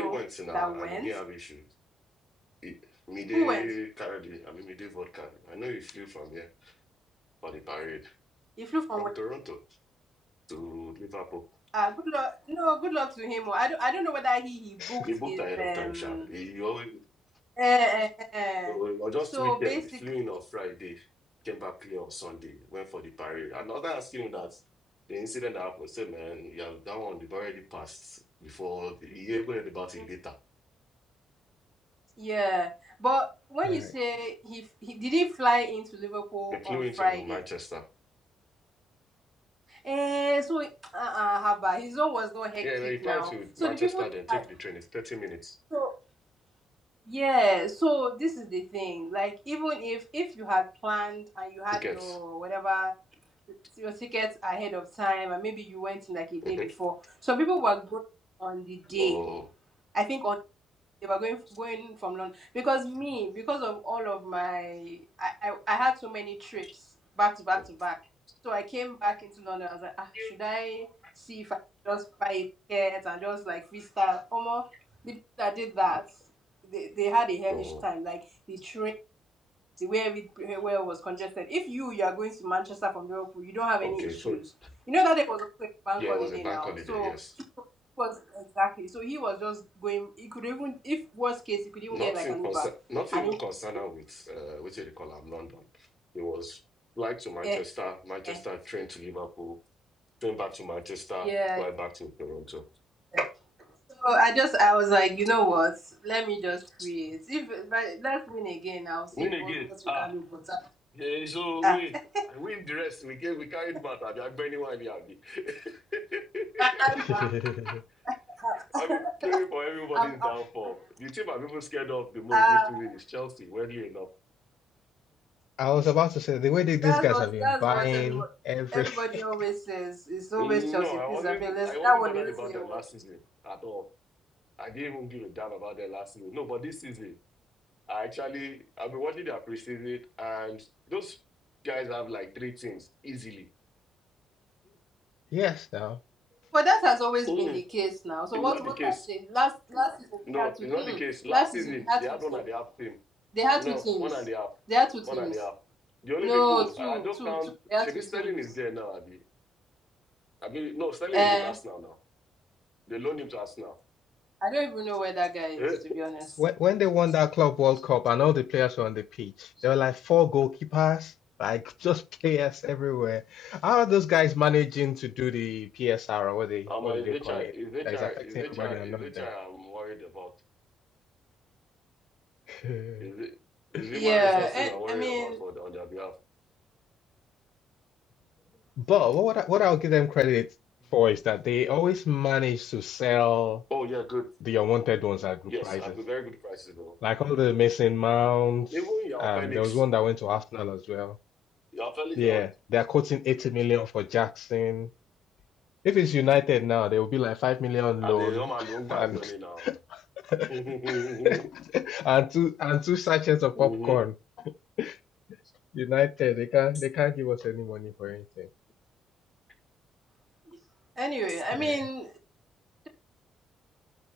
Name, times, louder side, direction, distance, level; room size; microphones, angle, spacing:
voice 1, 0.0-1.6 2.6-2.7 3.1-6.7 7.4-8.1 9.0-9.6 10.5-11.4 15.0-17.0 18.7-21.1 21.4-24.6 25.1-30.4 36.5-37.9 42.6-45.6 51.8-52.2 56.4-56.7 59.0-59.5 66.6-66.7 70.1-70.6 71.0-71.1 73.8-73.9 77.5-77.8 83.8-84.7 86.0-87.3 91.9-95.9 96.1-96.6 97.0-99.6 100.2-101.3 101.6-102.6 106.8-106.9 109.1-110.1 110.9-111.9 112.3-117.3 117.7-117.8 118.8-124.1 130.4-133.8 134.6-137.1 137.9-141.2 141.6-143.5 147.3-147.6 148.3-149.1 150.3-153.0 153.6-154.5 155.1-155.6 156.0-157.5 157.8-159.2 160.4-162.0 162.9-163.7 165.6-165.8 169.6-169.7 176.7-180.3 183.0-183.3 183.7-186.1 193.7-194.3 195.5-196.9 198.7-199.8 201.7-202.4 208.0-209.7 210.5-211.4 213.6-214.0 221.3-221.4, left 2 dB, 5° left, 5.2 m, -35 dB
voice 2, 0.5-1.1 3.3-3.7 8.6-9.1 11.7-16.3 17.6-18.8 19.3-19.8 32.2-37.4 39.8-42.6 43.0-43.3 43.6-44.0 44.3-44.4 45.7-45.9 47.1-52.9 53.8-56.9 57.2-58.0 58.4-59.2 59.9-60.4 61.0-66.7 67.2-67.9 68.4-70.9 71.3-71.6 71.8-72.4 72.7-74.6 75.0-76.0 76.6-78.2 78.5-78.9 79.8-84.4 84.9-87.1 88.0-92.7 93.1-93.3 97.4-97.6 98.3-98.4 101.2-101.6 103.1-103.3 104.0-105.7 106.0-109.5 110.0-110.2 110.5-110.6 111.6-111.8 112.1-112.2 116.6-117.3 118.4-119.0 119.9-120.3 122.3-122.8 126.8-128.3 128.7-132.8 146.5-150.5 150.7-151.0 151.3-152.0 152.3-152.4 153.3-154.1 154.7-155.3 156.2-157.3 157.7-158.4 161.1-161.5 164.4-165.7 166.0-166.2 183.9-185.4 221.0-222.1, equal, 25° right, 4.0 m, -29 dB
voice 3, 117.2-117.5 125.6-129.2 145.3-146.0 166.4-171.1 171.4-177.5 177.9-178.1 178.3-179.3 182.5-183.0 183.7-183.9 188.8-190.5 190.9-193.6 194.5-195.8 197.0-198.7 199.2-201.1 202.2-204.9 205.8-208.4 208.6-209.3 209.6-210.5 210.9-211.4 211.7-214.1 214.4-215.0 215.7-218.5 221.6-221.7, left 11 dB, 75° left, 0.6 m, -26 dB
13.0 x 4.8 x 4.6 m
cardioid pair, 90°, 0 cm